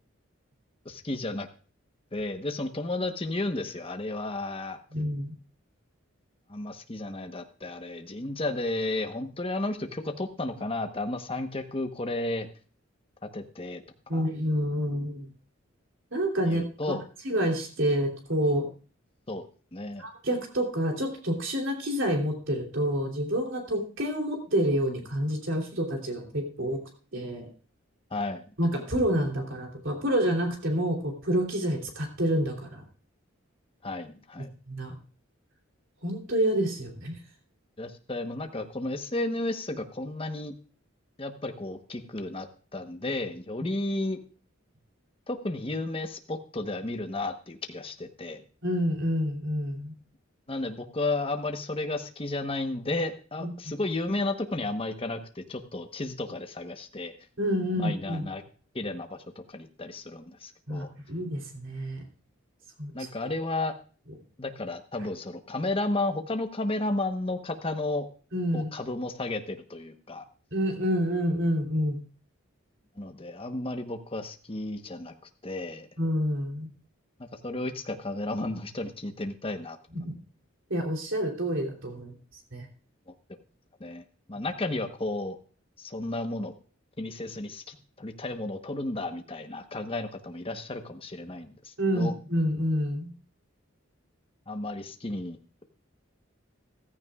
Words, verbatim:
好きじゃなくて、で、その友達に言うんですよ。あれは、うん。あんま好きじゃない。だってあれ、神社で、本当にあの人許可取ったのかなって、あんな三脚これ立ててとうんかうんうん。なんかね、言うと、勘違いして、こう、そうですね。客とか、ちょっと特殊な機材持ってると、自分が特権を持っているように感じちゃう人たちが結構多くて、はい。なんかプロなんだからとか、プロじゃなくても、こう、プロ機材使ってるんだから、はい。はみい。んな、本当嫌ですよね。いらっしゃいます。なんかこの エスエヌエス がこんなにやっぱりこう大きくなったんで、より特に有名スポットでは見るなっていう気がしてて、うんうんなんで僕はあんまりそれが好きじゃないんで、あ、うん。すごい有名なとこにあんまり行かなくて、ちょっと地図とかで探して、うんうんうん。マイナーな綺麗な場所とかに行ったりするんですけあ、ど、いいですね。そう、そなんかあれは、だから多分そのカメラマン、他のカメラマンの方のう。うこうん。株も下げてるというか、うんうんうんうんなのであんまり僕は好きじゃなくて、うん。うん。なんかそれをいつかカメラマンの人に聞いてみたいなとかいや、おっしゃる通りだと思いますね。思ってますね。まあ中にはこう、そんなもの気にせずに好き、撮りたいものを撮るんだみたいな考えの方もいらっしゃるかもしれないんですうけど、んうんうん。あんまり好きに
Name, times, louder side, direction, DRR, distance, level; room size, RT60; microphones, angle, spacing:
voice 1, 0.8-1.5 2.1-4.8 6.5-12.5 13.3-13.8 14.1-14.2 16.4-17.0 19.3-20.0 28.1-28.4 33.8-34.5 37.8-40.5 41.2-42.5 42.7-44.2 45.3-48.4 50.5-57.1 57.7-58.4 58.7-60.9 62.9-63.7 64.4-68.1 68.5-70.2 73.0-75.1 75.4-75.9 77.3-79.8 83.1-83.2 83.8-85.4 85.8-86.5 87.0-92.1 94.5-95.6, left 2 dB, 30° left, 6 dB, 1.1 m, -33 dB
voice 2, 4.9-5.3 14.1-15.3 16.1-16.6 17.2-18.7 20.0-26.8 27.1-27.5 28.6-32.8 34.7-35.0 36.0-37.2 48.6-49.9 53.4-53.7 57.4-58.3 60.7-62.0 62.8-63.1 68.3-68.7 70.5-72.0 76.0-76.7 79.9-80.1 80.7-82.1 82.5-82.7 91.8-93.1, equal, 70° right, 2 dB, 3.2 m, -28 dB
14.5 x 14.0 x 2.4 m, 0.39 s
head